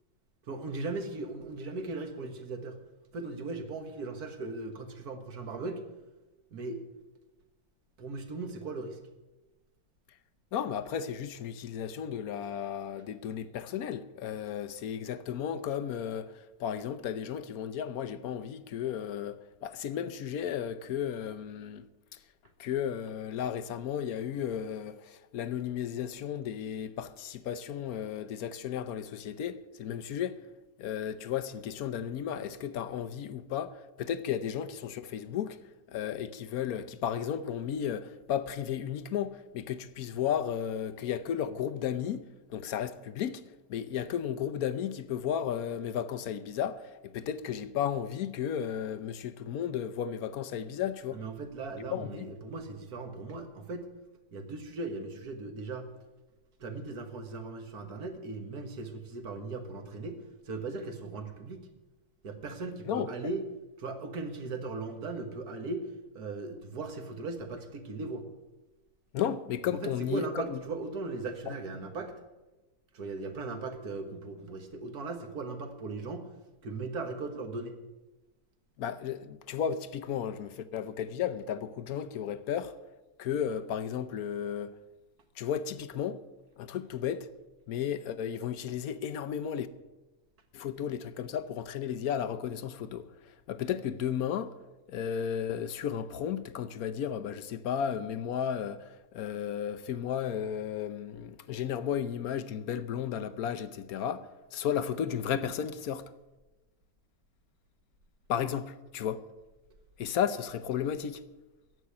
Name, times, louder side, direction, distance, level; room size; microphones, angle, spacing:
voice 1, 0.5-2.8 3.1-5.8 6.5-6.8 8.0-9.0 51.1-53.9 54.3-55.9 56.6-60.2 60.5-61.7 62.2-63.4 63.8-65.9 66.1-68.2 69.7-72.1 72.9-76.3 76.6-77.8, right 3 dB, 55° right, 1.9 m, -38 dB
voice 2, 10.5-21.8 22.6-30.4 30.8-35.6 35.9-43.4 43.7-51.2 51.9-52.3 62.8-63.1 69.1-70.6 78.8-82.7 83.2-84.7 85.4-86.2 86.6-87.3 87.7-89.7 90.5-93.1 93.5-94.5 94.9-106.1 108.3-109.2 110.0-111.2, left 9 dB, 65° left, 1.0 m, -34 dB
11.0 x 8.2 x 9.8 m
omnidirectional pair, 1.9 m